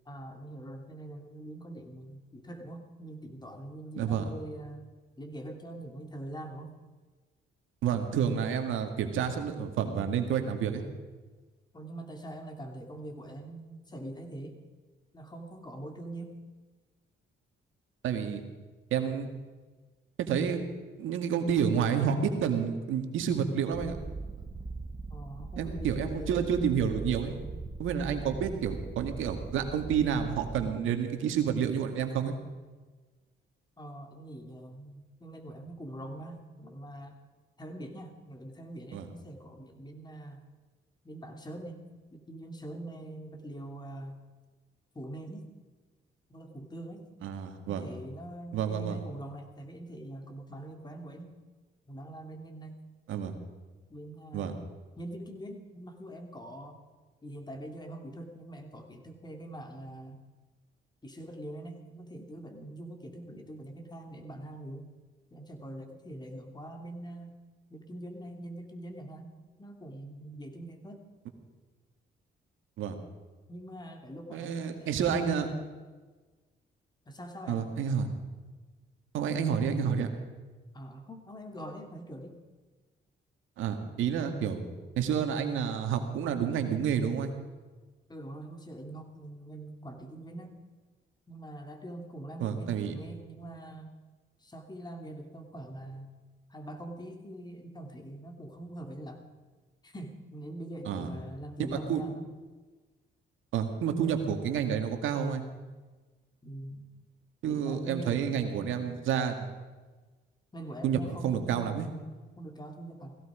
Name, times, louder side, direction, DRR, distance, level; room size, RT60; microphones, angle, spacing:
voice 1, 0.1-4.9 5.2-6.7 11.7-14.6 15.1-16.3 25.1-26.4 33.8-37.2 37.6-40.4 41.0-41.8 42.1-44.2 44.9-45.5 46.3-47.1 47.6-51.4 51.9-52.8 53.9-54.6 55.0-56.8 57.2-60.2 61.0-64.9 65.3-67.3 67.7-69.3 69.6-71.0 73.5-75.7 77.1-77.7 80.7-82.4 88.1-90.6 91.3-94.0 94.4-96.1 96.5-99.2 99.8-102.3 106.4-107.0 107.5-108.9 110.5-111.9 112.4-113.2, right 1 dB, 20° left, 4 dB, 2.7 m, -43 dB
voice 2, 4.0-4.3 7.8-10.8 18.0-18.4 18.9-19.3 20.3-20.7 21.0-24.0 25.6-27.4 27.8-32.3 38.9-39.1 47.2-47.8 48.5-49.0 53.1-53.3 54.3-54.5 72.8-73.0 74.3-75.5 77.5-78.1 79.1-80.1 83.6-84.6 85.0-87.3 92.4-92.9 100.9-101.1 101.6-102.0 103.5-105.4 107.4-109.5 110.8-111.9, right 7 dB, 80° right, 6 dB, 2.0 m, -29 dB
Purr, 23.7-30.7, right 3 dB, 20° right, 0.8 m, -40 dB
17.0 x 16.0 x 5.0 m, 1.3 s
cardioid pair, 90°, 20 cm